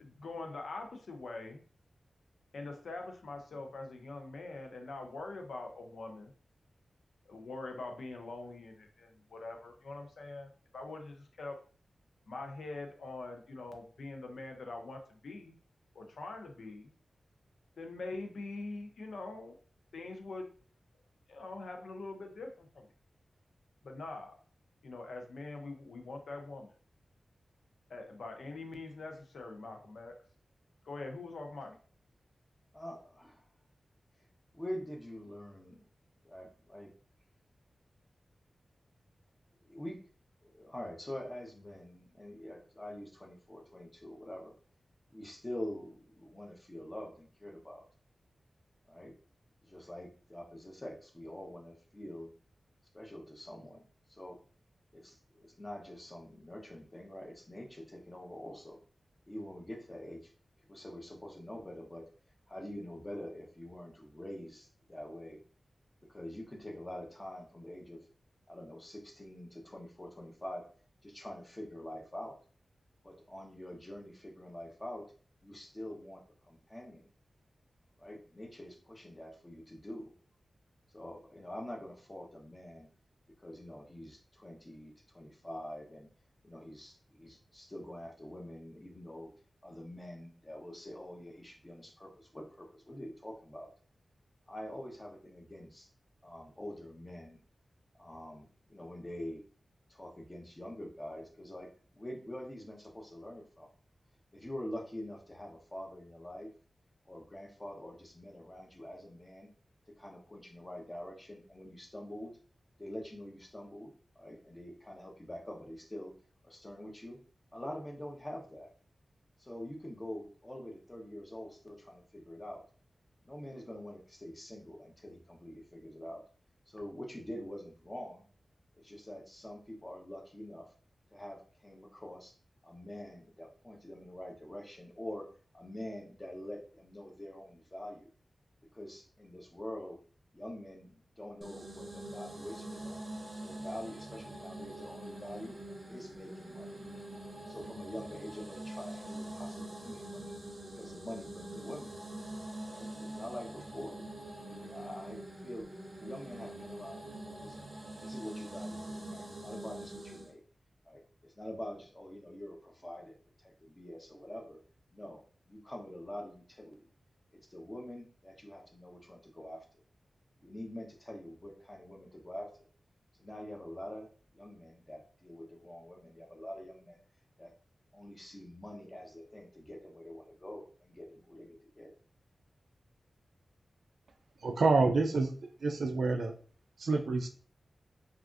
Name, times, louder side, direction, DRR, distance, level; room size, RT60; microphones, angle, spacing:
voice 1, 0.0-1.6 2.5-6.3 7.3-11.6 12.3-15.6 15.9-16.9 17.8-19.6 19.9-20.5 21.3-22.9 23.8-24.4 24.8-26.7 27.9-30.1 30.8-31.8, left 3 dB, 90° left, 4 dB, 0.5 m, -44 dB
voice 2, 32.7-33.4 34.5-35.8 36.2-36.9 39.6-40.0 40.4-44.5 45.1-47.8 48.9-49.1 49.6-52.3 52.9-53.8 54.1-54.4 54.9-58.8 59.3-60.3 60.7-62.0 62.5-65.4 66.1-68.0 68.5-70.7 71.0-72.4 73.0-75.0 75.4-77.1 78.0-80.1 80.9-82.9 83.4-86.1 86.4-89.3 89.6-93.7 94.5-95.9 96.2-97.4 98.0-99.4 99.9-101.7 101.9-103.7 104.3-106.5 107.0-109.5 110.0-112.3 112.8-113.9 114.2-116.1 116.4-117.2 117.5-118.7 119.4-122.6 123.2-126.2 126.7-128.2 128.8-130.7 131.1-132.4 132.6-135.3 135.5-138.1 138.7-140.0 140.3-143.0 143.4-145.5 145.9-146.8 147.5-150.3 150.7-151.9 152.6-154.0 154.4-155.7 156.0-157.7 158.0-160.4 160.8-164.6 164.9-165.2 165.5-166.7 167.4-169.6 170.4-172.5 173.2-174.1 174.3-177.0 177.4-177.5 177.9-181.9, left 1 dB, 20° left, 1 dB, 0.8 m, -45 dB
sound 1, 141.4-160.3, right 1 dB, 40° right, 0.7 m, -44 dB
voice 3, 184.4-185.3 185.6-186.3 186.8-187.3, right 3 dB, 85° right, 5 dB, 0.4 m, -27 dB
3.3 x 2.4 x 2.5 m, 0.42 s
wide cardioid pair, 85°, 0 cm